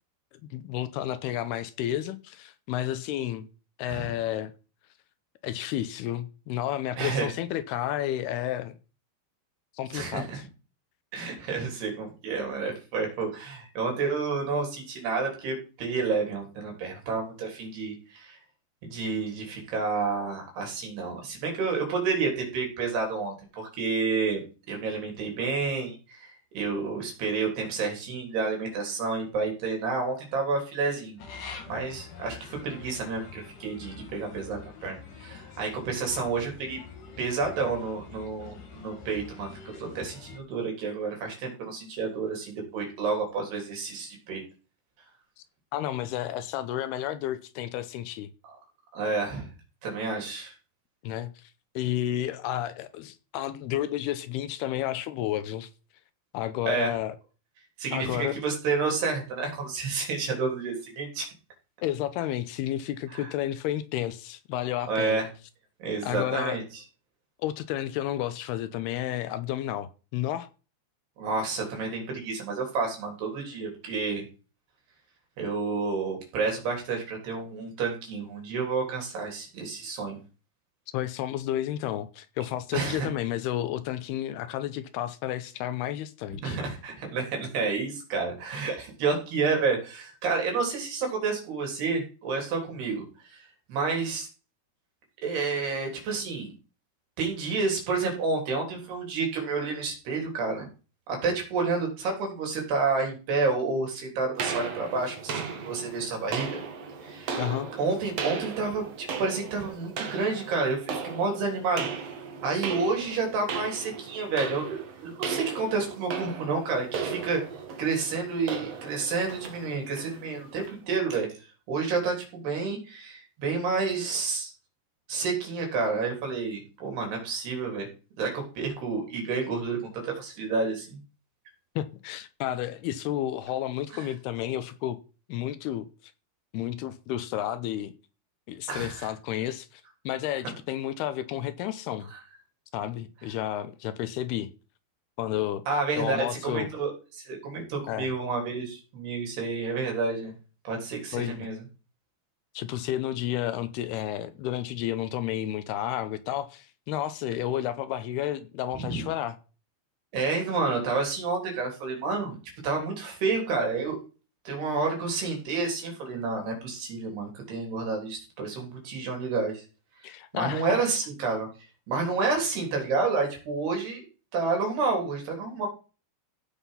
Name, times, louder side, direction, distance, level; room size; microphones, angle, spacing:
voice 1, 0.5-3.5 3.8-4.5 5.4-8.8 9.8-10.4 45.7-48.3 51.0-51.3 51.8-55.7 56.3-57.1 57.9-58.4 61.8-65.2 66.0-66.6 67.4-70.5 80.9-86.6 107.4-107.7 131.8-135.0 135.3-135.9 136.5-137.9 138.5-142.1 142.7-144.5 145.2-145.6 146.0-146.7 147.9-148.1 151.1-151.5 152.6-159.4 170.0-170.9, left 12 dB, 80° left, 2.7 m, -31 dB
voice 2, 7.0-7.3 9.9-10.4 11.1-18.4 18.8-31.2 31.7-36.8 37.2-39.5 39.8-44.4 48.9-49.5 49.8-50.5 56.7-56.9 57.8-61.3 63.1-63.3 64.9-65.3 65.8-66.8 71.2-74.3 75.4-80.2 82.7-83.1 86.4-93.4 93.7-94.3 95.2-96.5 97.2-100.7 101.2-106.6 107.0-107.4 107.8-111.9 112.4-117.4 117.8-121.3 121.7-124.5 125.1-127.9 128.2-131.0 133.9-134.1 138.7-139.1 142.1-142.2 145.7-150.3 150.7-151.6 158.7-159.1 160.1-162.4 162.6-164.0 164.5-169.6 170.3-171.5 171.9-174.1 174.3-175.7, right 4 dB, 75° right, 5.6 m, -30 dB
sound 1, 31.2-40.4, left 6 dB, 55° left, 3.5 m, -45 dB
sound 2, 104.4-120.7, right 5 dB, 50° right, 2.2 m, -36 dB
15.5 x 5.8 x 5.7 m
omnidirectional pair, 4.8 m